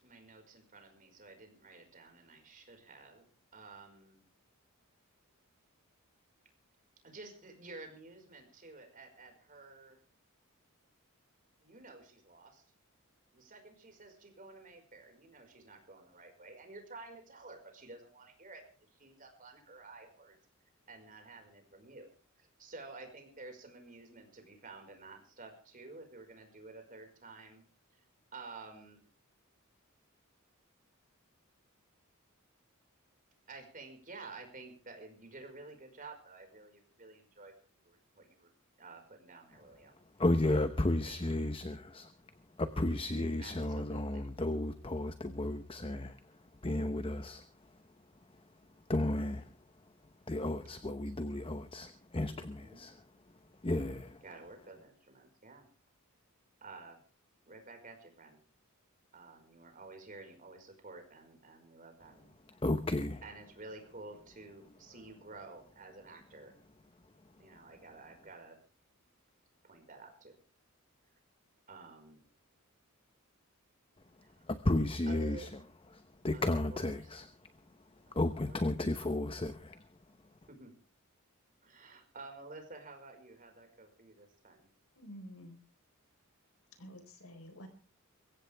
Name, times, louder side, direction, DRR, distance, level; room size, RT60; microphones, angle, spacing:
voice 1, 0.0-3.2 3.5-4.2 7.0-10.0 11.6-12.6 13.3-20.4 20.9-22.1 22.4-27.6 28.3-29.0 33.5-37.5 37.8-38.5 38.8-39.9 41.0-41.3 43.4-44.3 52.3-53.0 54.2-55.6 56.6-57.0 57.5-58.4 59.1-62.4 63.2-66.5 67.4-68.6 69.6-70.4 71.7-72.2 74.2-74.4 75.1-75.5 76.3-77.2 78.1-78.2 78.5-78.7 80.5-80.8 81.6-84.7, right 3 dB, 40° right, 4 dB, 5.0 m, -52 dB
voice 2, 40.2-42.1 42.6-46.2 46.6-47.4 48.9-49.4 50.3-53.0 53.6-54.2 62.6-63.2 74.5-75.5 75.9-77.3 78.1-79.8, left 1 dB, 25° left, 10 dB, 0.9 m, -33 dB
voice 3, 85.0-85.6 86.8-87.7, equal, 80° left, 7 dB, 4.4 m, -49 dB
23.0 x 16.0 x 3.5 m, 0.38 s
head